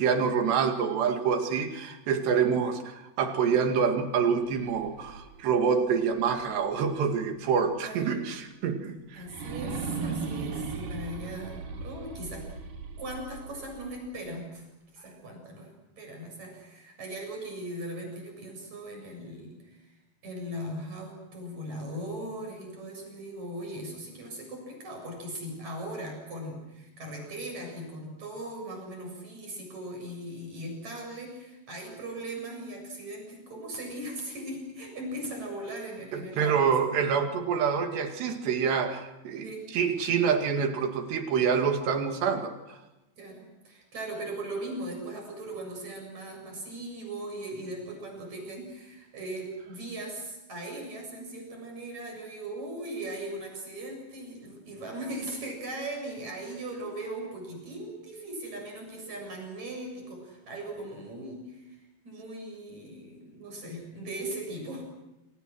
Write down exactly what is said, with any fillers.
Cristiano Ronaldo o algo así, estaremos apoyando al, al último robot de Yamaha o, o de Ford. Así es, así es. La realidad, oh, quizás cuántas cosas nos esperan, quizás cuántas nos esperan. O sea, hay algo que de repente yo pienso en, el, en los autos voladores y todo eso, y digo, oye, eso sí que va a ser complicado, porque si ahora con carreteras y con todo más o menos físico y, y estable, hay problemas y accidentes, ¿cómo sería si empiezan a volar en el, en el Pero auto? El auto volador ya existe, ya sí. China tiene el prototipo, ya lo están usando. Claro, claro, pero por lo mismo, después a futuro cuando sean más masivos y, y después cuando tengan eh, vías aéreas en cierta manera, yo digo, uy, hay un accidente y, y vamos y se caen, y ahí yo lo veo un poquitín difícil, a menos que sea magnético, algo como muy, muy, no sé, de ese tipo.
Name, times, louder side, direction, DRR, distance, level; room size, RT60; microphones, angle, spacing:
voice 1, 0.0-9.2 36.1-39.5 39.7-42.8, right 6 dB, 80° right, 5 dB, 4.3 m, -27 dB
sound 1, 4.3-7.3 7.7-7.8 9.2-14.3, right 4 dB, 60° right, 3.7 m, -38 dB
voice 2, 7.8-8.2 9.1-12.5 13.0-14.7 14.9-20.0 20.2-36.8 39.4-39.7 43.2-64.8, right 1 dB, 40° right, 2 dB, 8.7 m, -39 dB
27.5 x 27.0 x 6.3 m, 0.98 s
omnidirectional pair, 4.8 m